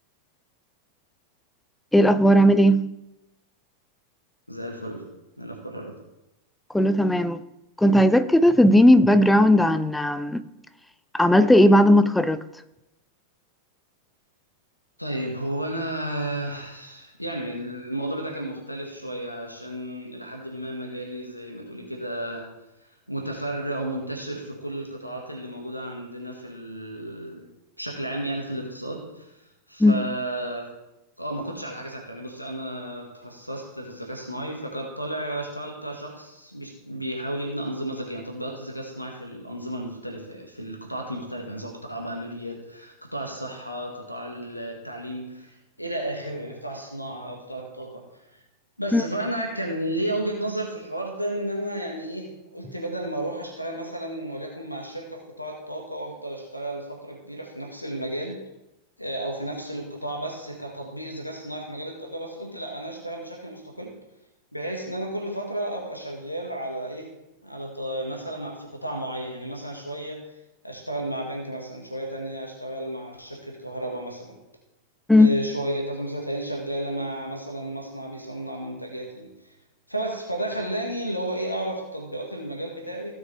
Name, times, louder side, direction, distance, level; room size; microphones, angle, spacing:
voice 1, 1.9-2.9 6.7-7.4 7.8-10.4 11.1-12.4 29.8-30.0 48.9-49.0 75.1-75.3, left 1 dB, 5° left, 0.6 m, -17 dB
voice 2, 4.5-5.0 5.4-5.9 15.0-22.5 23.1-27.5 27.8-29.3 29.7-30.7 31.2-48.1 48.8-58.5 59.0-64.0 64.5-67.1 67.4-70.2 70.6-74.4 75.2-79.3 79.9-83.1, right 1 dB, 90° left, 1.8 m, -33 dB
16.0 x 6.3 x 3.5 m
figure-of-eight pair, 90°, 0 cm